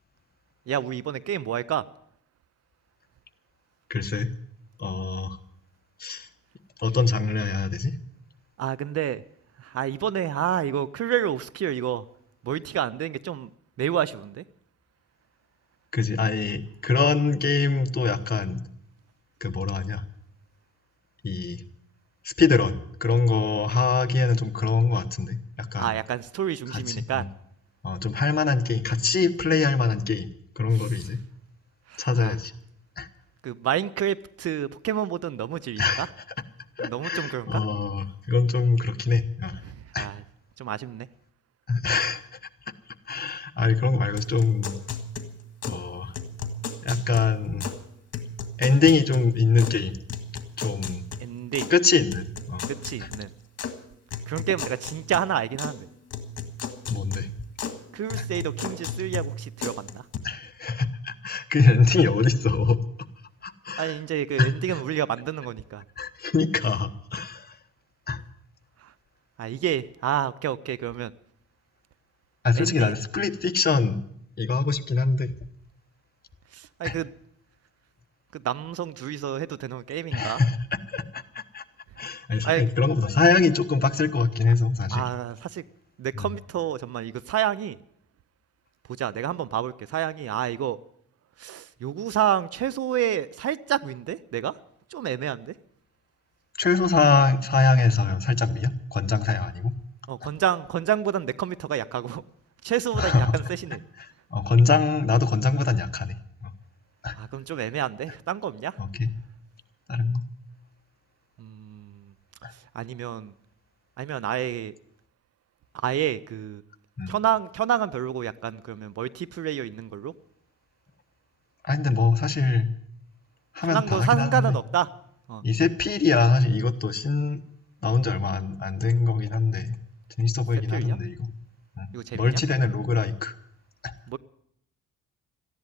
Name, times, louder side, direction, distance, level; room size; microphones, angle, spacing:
voice 1, 0.7-1.8 8.6-9.2 9.6-12.0 12.4-13.5 13.8-14.4 25.8-27.2 30.7-31.0 31.9-32.4 33.4-36.1 36.8-37.6 39.6-40.2 40.6-41.1 51.2-51.7 52.8-53.3 54.3-55.9 57.9-60.1 63.8-65.8 68.8-68.9 69.4-71.1 72.6-72.9 76.5-77.1 78.3-80.4 82.4-82.6 84.9-85.6 86.0-87.8 89.0-90.8 91.4-94.6 94.9-95.5 100.1-102.2 102.6-103.8 107.2-108.8 111.4-112.1 112.5-113.3 114.0-114.7 115.7-116.6 117.1-120.1 123.6-124.9 125.3-125.4 130.7-131.0 131.9-132.4 134.1-134.2, right 10 dB, 55° right, 0.6 m, -28 dB
voice 2, 3.9-4.3 4.8-5.4 6.0-6.3 6.8-8.0 15.9-18.7 19.4-20.0 21.2-21.6 22.2-25.9 26.7-27.2 27.8-30.3 30.6-31.2 32.0-32.5 33.0-33.1 35.8-36.1 36.8-39.6 39.9-40.1 41.7-42.2 43.1-44.8 45.7-46.1 46.8-47.7 48.6-50.0 50.6-51.0 51.7-52.7 53.0-53.1 56.9-57.3 58.2-58.3 60.2-62.8 63.4-64.0 64.4-64.8 66.0-67.6 68.1-68.2 72.4-74.0 74.4-75.4 76.8-77.0 80.1-80.6 80.9-81.6 82.0-85.1 86.1-86.3 96.6-99.7 100.2-100.3 102.9-103.3 104.0-106.5 107.0-107.2 108.8-109.1 109.9-110.3 112.4-112.5 117.0-117.1 121.6-122.7 123.5-124.6 125.4-127.4 127.8-129.8 130.2-131.3 131.8-131.9 132.1-133.3 133.8-133.9, left 4 dB, 30° left, 1.1 m, -23 dB
sound 1, 44.2-45.8 46.1-47.8 48.1-49.8 50.1-51.7 52.1-53.7 54.1-55.8 56.1-57.8 58.1-60.2, left 4 dB, 55° left, 1.8 m, -35 dB
14.5 x 10.5 x 9.3 m
cardioid pair, 90°, 30 cm